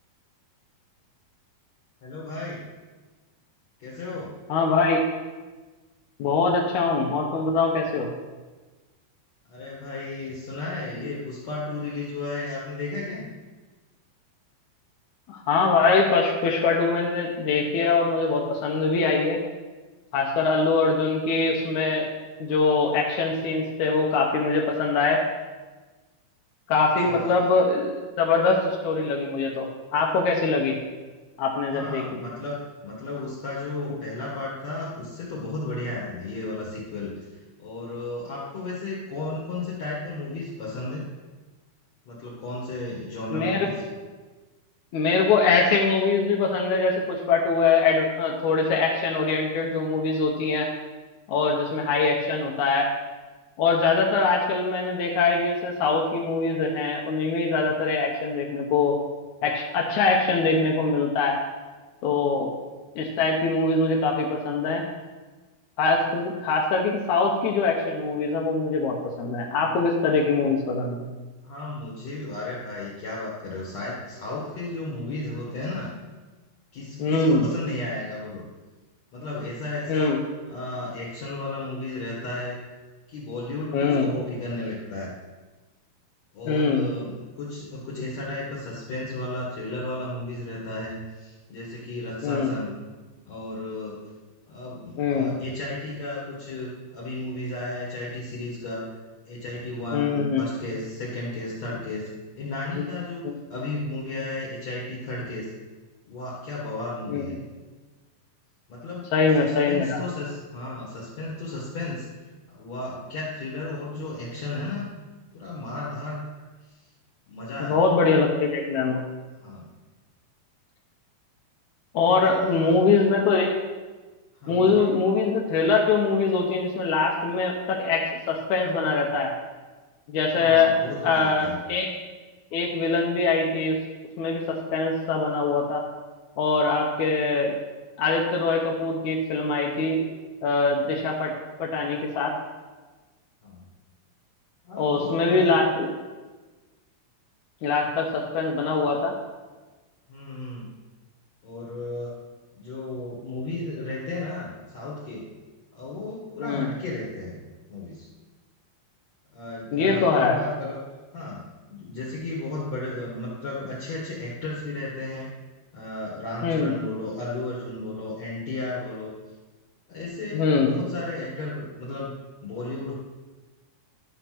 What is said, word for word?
Hello भाई। कैसे हो? हाँ भाई। बहुत अच्छा हूँ। और तुम बताओ कैसे हो। अरे भाई, सुना है ये पुष्पा टू रिलीज हुआ है, आपने देखा क्या? हाँ भाई, पुष- पुष्पा टू मैंने देखी है और मुझे बहुत पसंद भी आई है। खासकर अल्लू अर्जुन के उसमें जो एक्शन सीन्स थे वो काफी मुझे पसंद आए। काफी अच्छा। मतलब जबरदस्त स्टोरी लगी मुझे तो। आपको कैसी लगी, आपने जब हाँ, देखी। मतलब मतलब उसका जो पहला पार्ट था उससे तो बहुत बढ़िया है ये वाला सीक्वल। और आपको वैसे कौन कौन से टाइप के मूवीज पसंद है? मतलब कौन से जॉनर मेरे मूवीज? मेरे को ऐसे मूवीज भी पसंद है जैसे पुष्पा टू है, एड- थोड़े से एक्शन ओरिएंटेड जो मूवीज होती हैं और जिसमें हाई एक्शन होता है। और ज्यादातर आजकल मैंने देखा है कि जैसे साउथ की मूवीज हैं उनमें भी ज्यादातर एक्शन देखने को एक्श, अच्छा एक्शन देखने को मिलता है। तो इस टाइप की मूवीज मुझे काफी पसंद है। खास खास करके साउथ की जो एक्शन मूवीज है वो मुझे बहुत पसंद है। आपको किस तरह की मूवीज पसंद है। हाँ, मुझे भी। अरे भाई, क्या बात कर रहे हो! शायद साउथ के जो मूवीज होते हैं ना, किस किसको हम्म। पसंद नहीं आएगा बोलो। मतलब ऐसा ऐसा हम्म। एक्शन वाला मूवीज रहता है कि बॉलीवुड भी उसको हम्म। कॉपी करने लगता है। और हम्म। अ, कुछ कुछ ऐसा टाइप का सस्पेंस वाला थ्रिलर वाला मूवीज रहता है, जैसे कि हम्म। रत्सासन। और हम्म। एच आई टी का कुछ अभी मूवीज आया है, एच आई टी सीरीज का। H I T one, hmm. First case, second case, third case. ये नानी का जो हम्म। अभी मूवी आया है, H I T third case. वाह, क्या बवाल मूवी है! हम्म। मतलब सही में, सही में सस्पेंस यार। तो सस हाँ, सस्पेंस तो सस्पेंस। वाह, क्या थ्रिलर! और जो एक्शन है ना, पूरा मार धार, मजा आ बहुत जाता है। बढ़िया लगती है देखने में। हाँ। और और अ, मूवीज में तो हाँ, बोलिए। मूवीज में थ्रिलर जो मूवीज होती हैं जिसमें लास्ट में तक सस्पेंस बना रहता है। जैसे हाँ, बहुत बढ़िया लगता आ, है। एक एक विलन भी आई थी, उस, उसमें भी सस्पेंस सा बना हुआ था। और आपके आदित्य रॉय कपूर की एक फिल्म आई थी आ, दिशा पट, पटानी के साथ। हाँ हाँ, और वो उसमें भी वही। लास्ट लास्ट तक सस्पेंस बना हुआ था। हम्म हम्म। और अ, जो मूवीज रहते हैं ना साउथ के, अ, वो पूरा हम्म। हटके रहते हैं मूवीज। ये तो है। एक बात कर लो। हाँ, जैसे कि बहुत बड़े अ, मतलब अच्छे अच्छे एक्टर्स भी रहते हैं। अ, हम्म। रामचरण बोलो, अल्लू अर्जुन बोलो, एन टी आर बोलो। ऐसे हम्म। बहुत सारे एक्टर, मतलब बॉलीवुड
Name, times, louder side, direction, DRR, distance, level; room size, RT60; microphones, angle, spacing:
voice 1, 2.0-2.6 3.8-4.3 9.5-13.2 27.0-27.4 31.7-32.6 32.8-41.0 42.1-43.7 71.4-75.9 76.7-78.4 79.1-80.1 80.5-82.6 83.1-85.1 86.3-92.7 93.3-94.0 94.5-98.8 99.2-102.1 102.4-103.2 103.5-105.5 106.1-107.4 108.7-109.1 109.4-112.1 112.5-114.9 115.3-116.3 117.3-117.9 119.3-119.7 122.0-122.8 124.4-124.9 130.3-131.6 143.4-143.7 144.6-145.6 150.1-150.7 151.4-152.1 152.5-155.2 155.7-157.4 157.7-158.1 159.3-160.8 161.1-161.4 161.7-165.3 165.7-169.1 169.9-172.1 172.4-172.9, left 2 dB, 55° left, -6 dB, 2.5 m, -34 dB
voice 2, 4.5-5.0 6.2-8.1 15.3-19.4 20.1-22.1 22.4-25.2 26.7-30.8 31.4-32.0 43.3-43.7 44.9-50.7 51.3-52.9 53.6-59.0 59.4-61.4 62.0-62.5 63.0-64.8 65.8-71.1 77.0-77.5 79.9-80.2 83.7-84.1 86.5-86.9 92.2-92.5 95.0-95.3 99.9-100.4 103.2-103.3 107.1-107.2 109.1-110.0 117.6-119.0 121.9-123.5 124.5-129.3 130.1-130.8 131.0-131.9 132.5-133.8 134.2-135.8 136.4-137.5 138.0-140.1 140.4-141.3 141.6-142.3 144.8-145.9 147.6-149.2 156.4-156.7 159.7-160.4 166.4-166.7 170.3-170.7, left 4 dB, 70° left, 0 dB, 1.9 m, -23 dB
12.5 x 5.8 x 5.9 m, 1.3 s
omnidirectional pair, 4.4 m